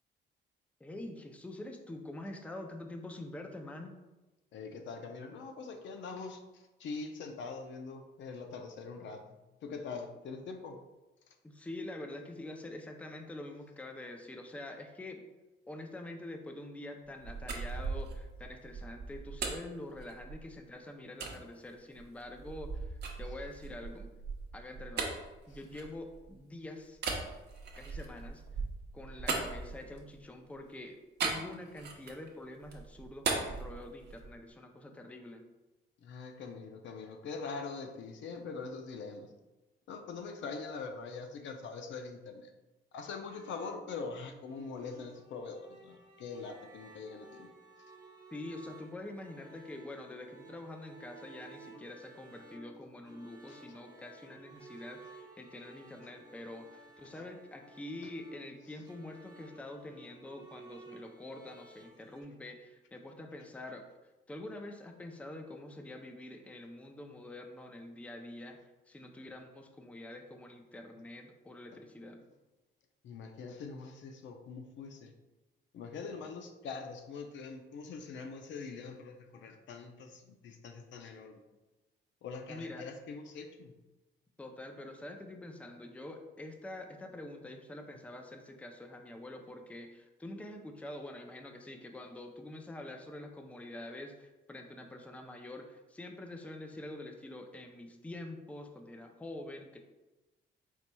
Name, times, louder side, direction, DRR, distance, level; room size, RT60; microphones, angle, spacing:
voice 1, 0.8-3.9 11.4-15.2 15.7-24.1 24.5-25.2 25.5-27.0 27.8-28.4 28.9-31.0 31.2-35.4 48.3-63.9 64.3-72.2 82.5-82.8 84.4-99.8, left 1 dB, 5° left, 4 dB, 0.4 m, -46 dB
voice 2, 4.5-9.2 9.6-10.8 36.0-39.3 39.9-42.5 42.9-47.5 53.5-53.6 56.0-56.1 57.1-57.2 73.0-75.1 75.7-81.4 82.2-83.8, left 4 dB, 70° left, 4 dB, 0.6 m, -43 dB
sound 1, 17.0-20.6 21.2-21.4 21.9-26.4 26.9-30.2 31.2-32.3 32.6-34.4, right 4 dB, 55° right, 0.8 m, -38 dB
sound 2, 43.3-62.2, right 3 dB, 20° right, 0.9 m, -55 dB
4.5 x 4.0 x 2.2 m, 1.1 s
cardioid pair, 90°, 20 cm